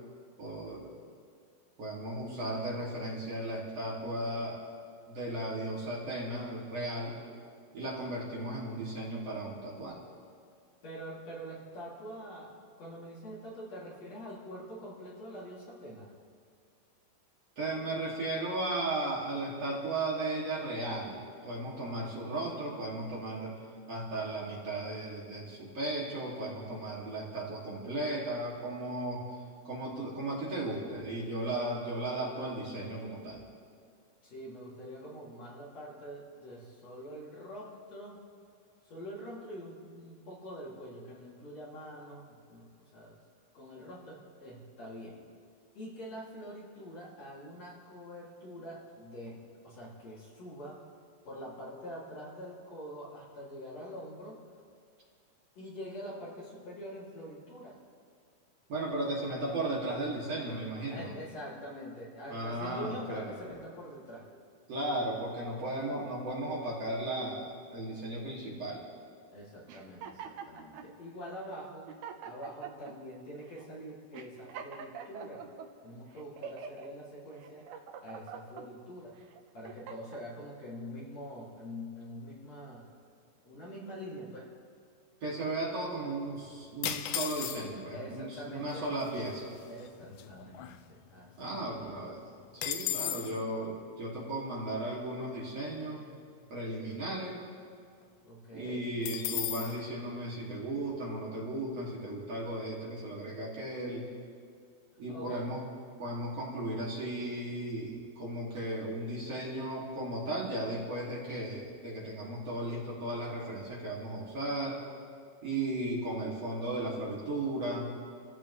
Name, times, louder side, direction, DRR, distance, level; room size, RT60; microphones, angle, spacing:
voice 1, 0.4-0.9 1.8-4.6 5.1-7.1 7.7-10.0 17.6-23.5 23.9-29.2 29.6-33.4 58.7-61.1 62.3-63.6 64.7-68.8 85.2-89.5 91.4-92.2 92.5-96.1 96.5-97.4 98.5-104.1 105.0-105.6 106.0-114.8 115.4-117.9, right 1 dB, 45° right, -5 dB, 3.4 m, -35 dB
voice 2, 10.8-12.5 12.8-16.1 34.2-38.2 38.8-43.2 43.5-45.2 45.8-50.8 51.3-54.5 55.6-57.8 60.9-64.3 69.3-71.9 72.2-75.4 75.8-77.6 78.0-79.1 79.5-82.9 83.4-84.5 87.9-88.9 89.7-91.3 91.7-91.8 98.2-98.8 105.1-105.4, equal, 45° left, -6 dB, 3.8 m, -45 dB
sound 1, 69.7-70.9 71.5-71.6 71.9-72.9 73.5-73.7 74.1-75.7 76.2-76.9 77.4-78.7 79.2-80.2, right 7 dB, 85° right, 3.0 m, -44 dB
sound 2, 86.8-87.9 88.7-88.8 89.0-89.3 89.8-91.3 91.6-91.7 92.0-93.4 99.0-99.8, left 11 dB, 80° left, 2.0 m, -35 dB
29.0 x 15.0 x 3.3 m, 2.2 s
omnidirectional pair, 4.3 m